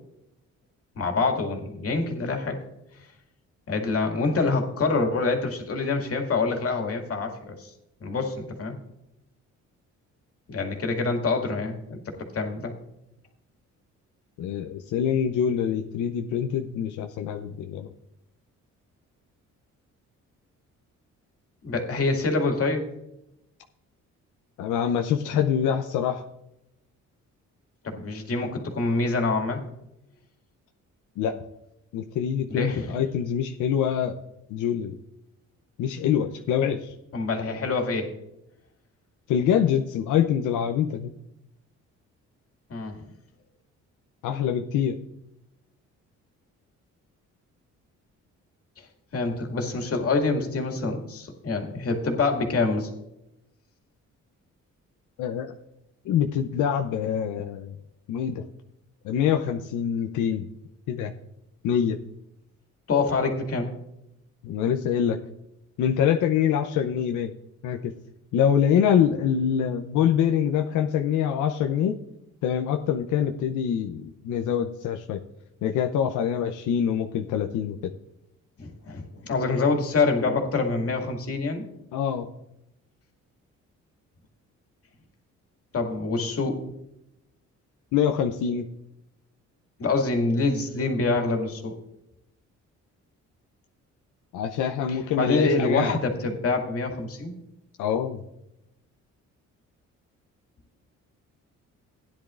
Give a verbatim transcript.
مع بعض ويمكن نلاقي حاجة. قالت لا، وانت اللي هتقرر برضه، يعني انت مش هتقولي ده مش هينفع اقول لك لا هو هينفع عافية، بس بص انت فاهم، يعني كده كده انت ادرى، يعني انت كنت بتعمل ده. سيلينج جولري ثري دي printed مش أحسن حاجة في الدنيا. ب- هي سيلابل طيب؟ أنا ما شفت حد بيبيعها الصراحة. طب مش دي ممكن تكون ميزة نوعا ما؟ لا، ال ثري دي printed ليه؟ items مش حلوة. جولري مش حلوة، شكلها وحش. امال هي حلوة في ايه؟ في الجادجتس الايتمز العبيطة دي مم. أحلى بكتير. فهمتك، بس مش الايتيمز دي مثلا ص- يعني هي بتتباع بكام مثلا؟ آه، بتتباع ب اسمه ايه ده؟ مية وخمسين ميتين كده، مية. تقف عليك بكام؟ انا لسه قايل لك من تلاتة جنيه ل عشرة جنيه باين حاجة كده. لو لقينا ال- البول بيرنج ده ب خمسة جنيه او عشرة جنيه تمام، اكتر من كده نبتدي نزود السعر شويه، لكن كده تقف علينا ب عشرين وممكن تلاتين وكده. قصدك نزود السعر نبيع بأكتر من مية وخمسين يعني؟ اه. طب والسوق؟ مية وخمسين. لا قصدي ليه ليه نبيع أغلى من السوق؟ عشان احنا ممكن ما بعدين نلاقيش حاجه. الواحدة بتتباع ب مية وخمسين؟ اه.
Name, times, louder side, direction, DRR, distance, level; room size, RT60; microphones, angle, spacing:
voice 1, 1.0-2.6 3.7-7.7 8.0-8.8 10.5-12.7 21.6-22.8 27.8-29.6 32.5-33.0 37.1-38.1 42.7-42.9 49.1-52.9 62.9-63.7 78.6-81.6 85.7-86.6 89.8-91.8 94.9-97.3, left 3 dB, 50° left, 3 dB, 2.2 m, -26 dB
voice 2, 14.4-17.9 24.6-26.2 31.2-31.4 31.9-34.2 34.5-34.9 35.8-36.9 39.3-41.1 44.2-45.0 55.2-55.5 56.1-57.7 58.1-58.4 59.0-60.5 60.9-61.1 61.6-62.0 64.4-65.2 65.8-67.3 67.6-67.9 68.3-72.0 72.4-75.2 75.6-77.8 81.9-82.3 87.9-88.7 94.3-96.0 97.8-98.2, left 8 dB, 90° left, 5 dB, 0.7 m, -25 dB
16.0 x 10.0 x 2.5 m, 0.86 s
cardioid pair, 90°, 30 cm